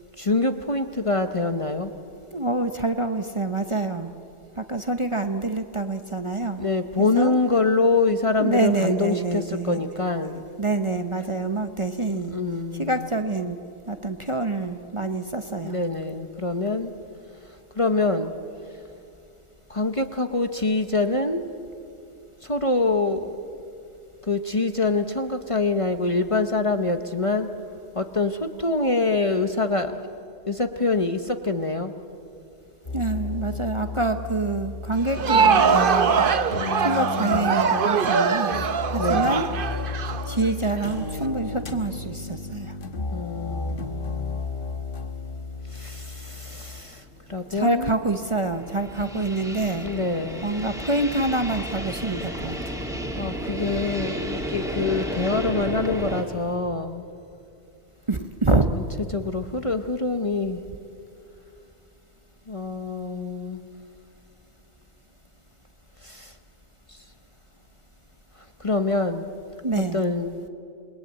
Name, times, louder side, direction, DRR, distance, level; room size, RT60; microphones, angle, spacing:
voice 1, 0.2-1.9 6.6-10.4 12.1-13.1 15.6-16.9 17.8-18.3 19.7-21.5 22.4-23.4 24.3-27.5 27.9-30.1 30.5-31.9 35.2-36.3 39.0-39.4 43.1-44.5 45.7-47.0 47.3-48.0 49.0-49.2 49.8-50.5 53.2-57.0 58.7-58.8 59.1-60.6 62.5-63.6 66.0-66.3 66.9-67.0 68.6-69.3 69.9-70.4, left 3 dB, 30° left, 8 dB, 1.0 m, -25 dB
voice 2, 2.3-4.1 4.6-6.6 7.1-7.3 8.4-9.8 10.6-12.4 12.7-13.6 13.9-15.8 32.9-36.1 36.8-38.6 38.9-39.5 40.3-42.8 47.5-49.9 50.4-52.8 58.1-58.7 69.6-70.0, right 2 dB, 30° right, 8 dB, 0.9 m, -26 dB
sound 1, 32.8-46.8, left 4 dB, 50° left, 1.5 m, -33 dB
Crowd, 35.0-40.9, right 6 dB, 55° right, 1.0 m, -22 dB
sound 2, 46.5-56.2, equal, 5° right, 2.6 m, -33 dB
28.0 x 22.0 x 8.9 m, 2.5 s
omnidirectional pair, 1.2 m